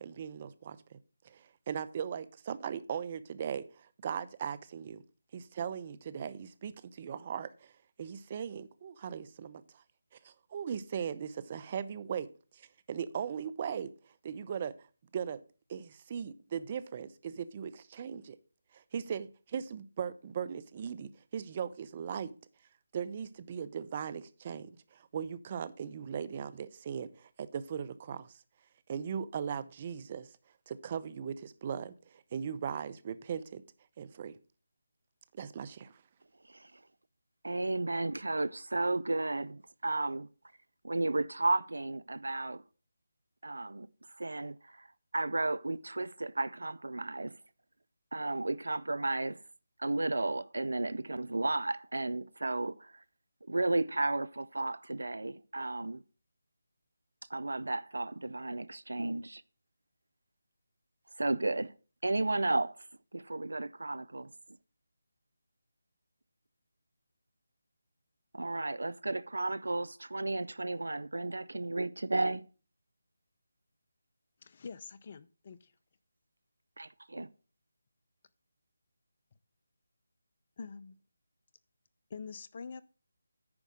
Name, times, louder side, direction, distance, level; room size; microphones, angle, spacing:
voice 1, 0.0-1.0 1.2-5.0 5.3-7.7 8.0-9.8 10.2-12.3 12.5-13.9 14.2-14.9 15.1-15.4 15.7-18.4 18.7-22.3 22.9-28.3 28.9-30.3 30.7-33.6 34.0-34.4 35.3-36.0, right 7 dB, 30° right, 0.7 m, -39 dB
voice 2, 36.5-36.8 37.4-40.3 40.8-42.6 43.4-43.9 44.2-44.9 45.1-47.3 48.1-49.4 49.8-53.0 53.5-56.0 57.3-59.4 61.2-61.7 62.0-62.9 63.1-64.3 68.3-72.4 76.8-77.3, right 2 dB, 80° right, 0.5 m, -33 dB
voice 3, 74.4-75.7 80.6-81.0 82.1-82.8, left 5 dB, 40° left, 0.7 m, -45 dB
9.6 x 5.0 x 6.3 m
figure-of-eight pair, 160°, 0 cm